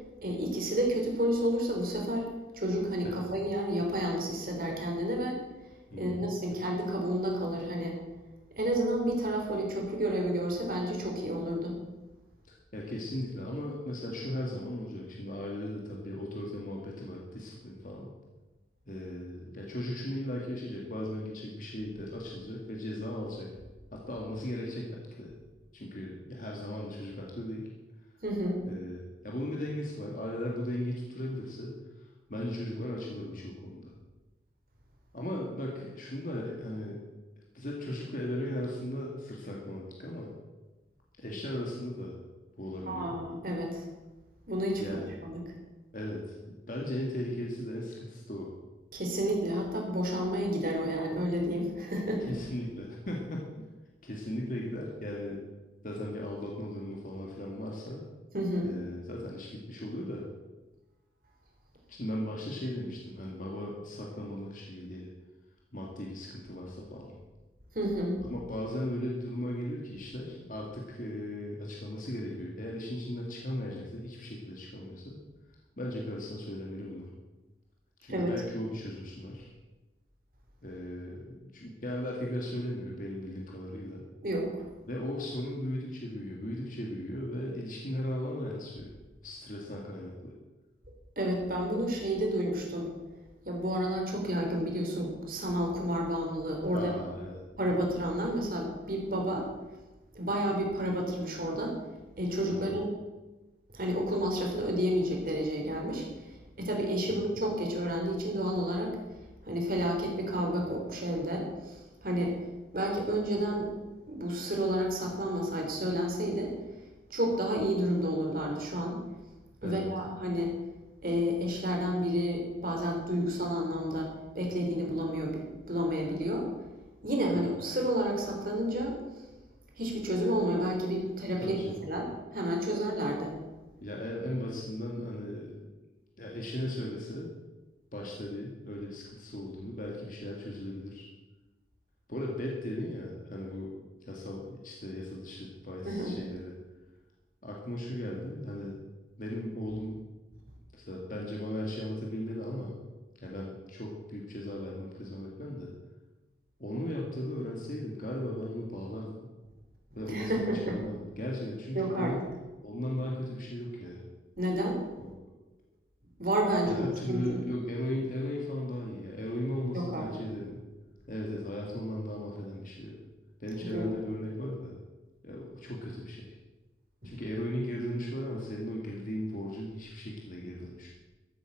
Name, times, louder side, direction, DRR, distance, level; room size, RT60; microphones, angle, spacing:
voice 1, 0.2-2.3 2.5-5.4 5.9-7.9 8.6-11.8 28.2-28.6 42.9-43.8 44.5-44.8 45.2-45.4 48.9-52.3 58.3-58.7 67.7-68.2 78.1-78.3 84.2-84.5 91.1-92.9 93.4-96.9 97.6-99.5 100.1-101.7 102.2-102.9 103.7-106.0 106.6-108.9 109.4-112.4 112.7-113.7 114.1-116.5 117.1-119.0 119.6-120.5 121.0-126.5 127.0-129.0 129.8-132.0 132.3-133.3 145.8-146.1 159.9-160.8 161.7-162.1 164.4-164.8 166.2-167.4 169.7-170.0 173.6-173.9 177.0-177.1, equal, 50° right, 0 dB, 3.5 m, -30 dB
voice 2, 5.9-6.2 12.7-18.1 18.9-23.5 23.9-25.3 25.7-27.7 28.7-33.9 35.1-37.0 37.5-40.3 41.2-42.1 42.6-43.2 44.8-45.1 45.9-48.5 52.2-53.7 54.0-55.4 55.8-58.1 58.6-60.3 61.9-65.1 65.7-67.1 68.2-75.2 75.8-77.1 78.0-79.5 80.6-84.1 84.9-88.9 89.2-90.3 96.7-97.4 97.7-97.8 102.5-102.8 107.1-107.3 119.6-119.8 127.3-127.4 131.4-131.8 133.8-135.6 136.2-137.3 137.9-141.1 142.1-143.7 144.0-146.5 147.4-148.8 149.2-150.0 150.7-152.8 153.2-155.7 156.6-159.3 159.9-162.3 162.6-164.0 165.0-165.1 166.7-170.6 171.1-173.0 173.4-174.7 175.2-176.4 177.0-180.9, left 1 dB, 45° left, -2 dB, 2.1 m, -37 dB
14.5 x 8.5 x 7.5 m, 1.1 s
head